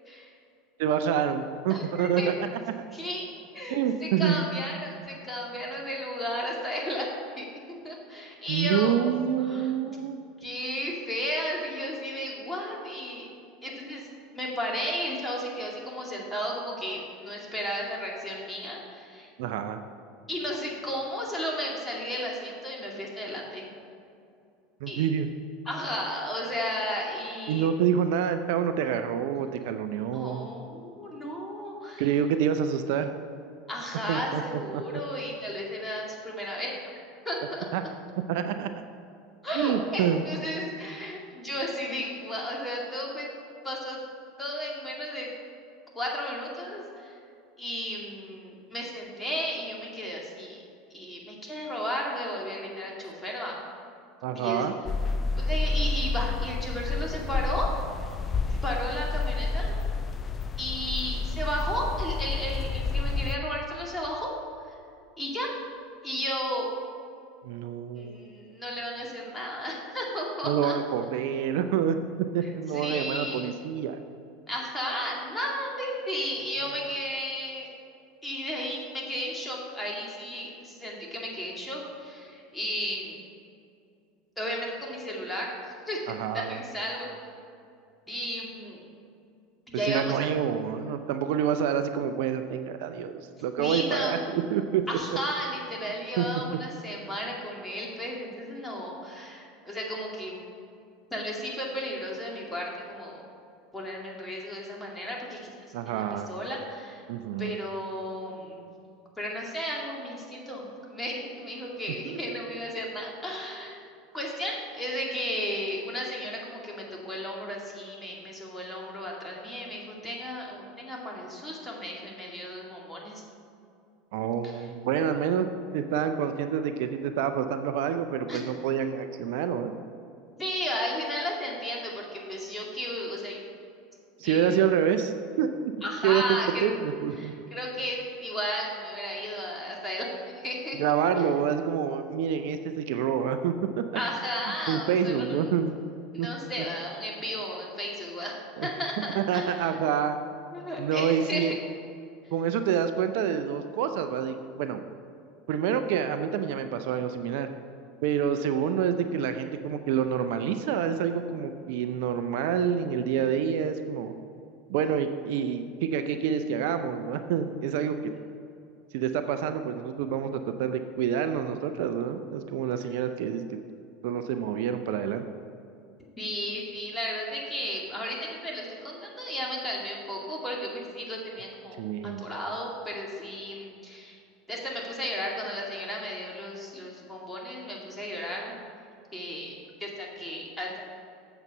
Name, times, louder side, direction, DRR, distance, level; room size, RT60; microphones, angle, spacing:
voice 1, 0.8-2.2 3.7-4.4 8.5-10.2 19.4-19.8 24.8-25.3 27.5-30.5 32.0-33.1 34.1-34.4 34.7-34.8 37.7-37.8 38.3-38.8 39.5-40.2 54.2-54.7 67.4-68.6 70.4-72.0 72.3-74.0 86.1-86.6 89.8-94.2 94.5-94.8 96.2-96.3 105.7-106.3 107.1-107.6 112.1-112.2 124.1-125.5 125.7-129.7 134.2-135.5 136.0-137.3 140.8-143.9 144.5-145.8 146.2-146.3 148.6-148.7 149.1-150.2 150.8-151.6 152.3-154.8 155.5-157.5 158.0-164.1 164.7-168.1 168.9-173.6 174.0-175.2 181.8-182.2, right 8 dB, 65° right, 9 dB, 0.4 m, -27 dB
voice 2, 1.7-2.4 2.9-3.3 3.5-3.8 4.2-7.5 7.8-9.0 9.5-9.7 10.4-13.3 13.6-14.1 14.3-19.3 20.3-23.7 24.9-25.1 25.7-27.7 30.1-32.1 33.7-37.4 39.4-43.3 43.6-44.0 44.4-45.3 45.9-47.2 47.6-50.6 50.9-53.6 54.3-54.6 55.3-57.7 58.5-59.8 60.6-64.3 64.7-64.8 65.2-65.5 66.0-66.7 67.9-70.7 72.7-73.5 74.5-77.7 78.2-83.2 84.4-85.5 85.9-87.4 88.1-88.8 89.7-90.4 93.6-94.2 94.9-100.4 101.1-103.2 103.7-107.1 107.4-108.7 109.2-113.8 114.1-123.2 124.4-124.5 128.3-128.5 130.4-133.4 134.2-134.6 135.8-136.7 137.2-140.8 143.9-145.3 146.1-149.8 150.5-151.6 176.2-184.2 184.5-188.6 189.1-189.5 189.8-190.8, equal, 10° left, -2 dB, 2.3 m, -34 dB
sound 1, 54.8-63.4, left 3 dB, 30° left, 0.4 m, -29 dB
8.1 x 6.8 x 5.4 m, 2.5 s
hypercardioid pair, 80°, 0 cm